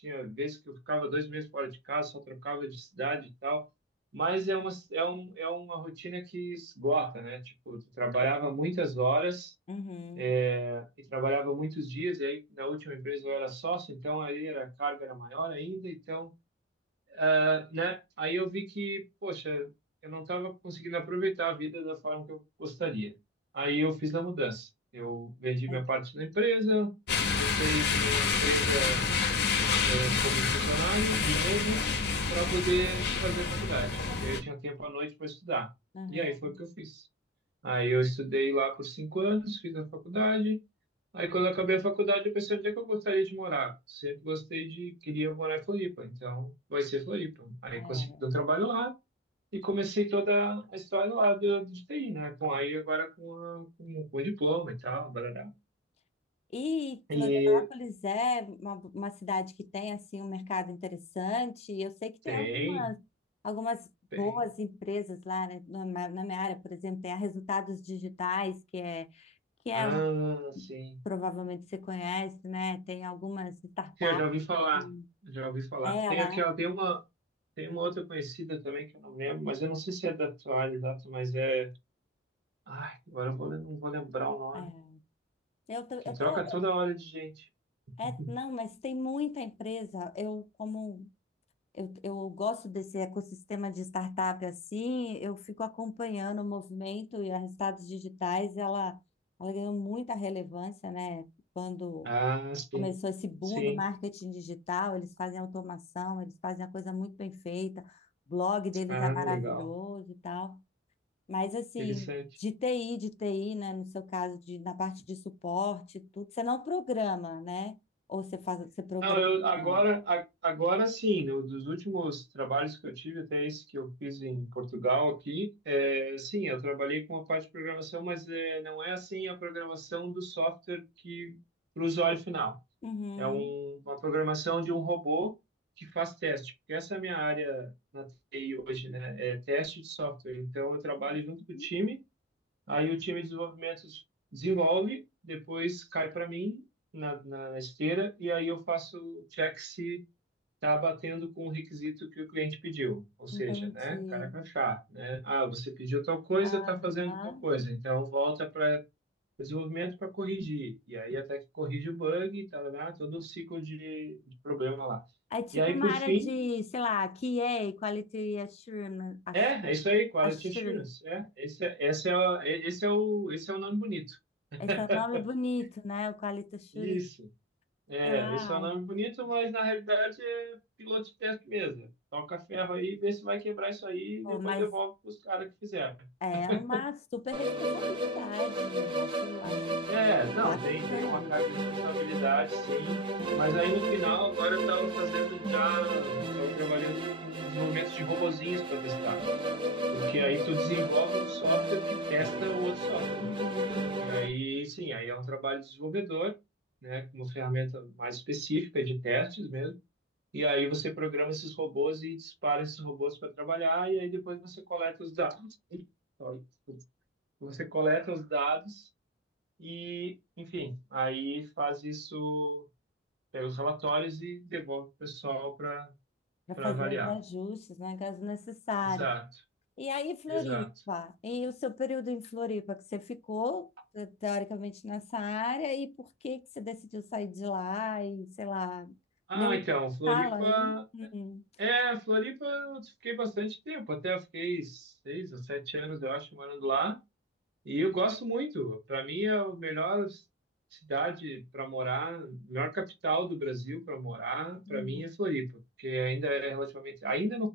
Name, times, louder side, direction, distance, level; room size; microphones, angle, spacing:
voice 1, 0.0-3.7 4.1-7.4 7.7-9.5 10.1-10.8 11.1-16.3 17.1-19.7 20.0-23.1 23.5-26.9 27.3-29.1 29.8-31.8 32.3-35.7 36.1-37.0 37.6-40.6 41.1-48.9 49.5-55.5 57.1-57.7 62.3-62.9 64.1-64.2 69.7-71.0 74.0-74.9 75.2-77.0 77.6-81.7 82.7-84.7 86.2-87.4 88.0-88.3 102.0-102.9 103.6-103.8 108.9-109.6 111.8-112.2 119.0-131.4 131.8-132.6 133.2-135.3 135.8-138.1 138.3-142.0 142.7-144.0 144.3-146.6 146.9-150.0 150.6-158.8 159.4-164.2 164.4-165.0 165.5-166.3 169.3-174.2 174.5-175.2 176.7-177.3 177.9-185.9 186.5-186.8 189.9-193.0 193.3-199.2 199.9-203.3 204.0-206.3 206.8-209.8 210.3-215.8 216.2-216.4 216.7-216.8 217.4-218.8 219.6-222.6 223.3-225.9 226.6-227.1 229.0-229.2 230.3-230.7 239.3-240.8 241.6-247.0 247.7-250.2 250.9-255.5 255.8-257.5, right 1 dB, 65° right, 0.7 m, -32 dB
voice 2, 9.7-10.3 25.7-25.8 35.9-36.5 47.8-48.2 56.5-63.0 63.4-63.9 64.2-69.3 69.7-70.0 70.6-70.7 71.1-74.2 74.7-75.0 75.8-76.4 84.5-85.0 85.7-86.5 88.0-91.1 91.7-99.0 99.4-101.3 101.6-102.1 102.7-107.9 108.3-110.6 111.3-112.1 112.4-117.8 118.1-119.2 119.6-119.8 132.8-133.5 141.5-141.7 153.3-154.4 156.4-157.5 165.3-169.4 170.2-170.8 174.6-177.0 178.0-179.0 184.2-184.7 186.2-187.0 187.2-189.8 190.4-190.6 190.9-191.4 200.2-200.3 203.2-203.8 226.5-229.1 229.8-238.9 239.3-239.6 240.1-241.4 254.7-255.0, left 4 dB, 35° left, 0.3 m, -35 dB
sound 1, 27.1-34.4, left 5 dB, 65° left, 0.7 m, -28 dB
sound 2, 187.3-204.3, right 2 dB, 30° right, 0.5 m, -33 dB
3.5 x 2.4 x 2.5 m
head